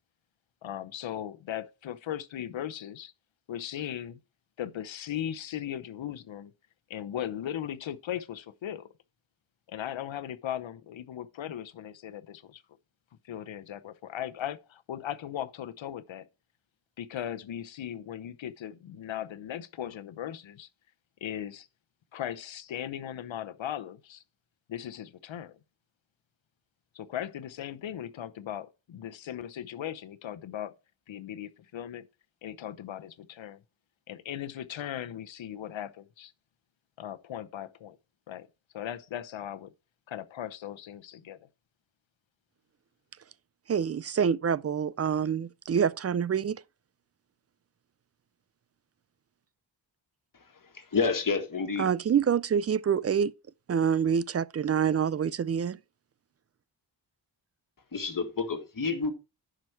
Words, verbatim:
Um, so that for the first three verses, we're seeing the besieged city of Jerusalem, and what literally took place was fulfilled. And I don't have any problem, even with preterists, when they say that this was fulfilled here in Zechariah four. I, I, well, I can walk toe to toe with that, because we see when you get to now the next portion of the verses is Christ standing on the Mount of Olives. This is his return. So Christ did the same thing when he talked about this similar situation. He talked about the immediate fulfillment, and he talked about his return. And in his return, we see what happens uh, point by point, right? So that's that's how I would kind of parse those things together. Hey, Saint Rebel, um, do you have time to read? Yes, yes, indeed. Uh, can you go to Hebrew eight, um, read chapter nine all the way to the end? This is the book of Hebrew.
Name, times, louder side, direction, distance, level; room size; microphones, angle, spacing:
voice 1, 0.6-3.1 3.5-4.2 4.6-6.5 6.9-8.9 9.7-12.6 13.2-16.3 17.0-20.7 21.2-21.7 22.1-24.2 24.7-25.6 26.9-30.7 31.1-32.1 32.4-33.6 34.1-36.3 37.0-38.0 38.3-38.5 38.7-39.7 40.1-41.5, left 10 dB, 90° left, 0.8 m, -38 dB
voice 2, 43.7-46.6 51.8-53.3 53.7-55.8, right 7 dB, 35° right, 0.4 m, -26 dB
voice 3, 50.3-51.9 57.9-59.1, left 4 dB, 45° left, 1.9 m, -30 dB
10.5 x 5.1 x 4.5 m
wide cardioid pair, 95°, 45 cm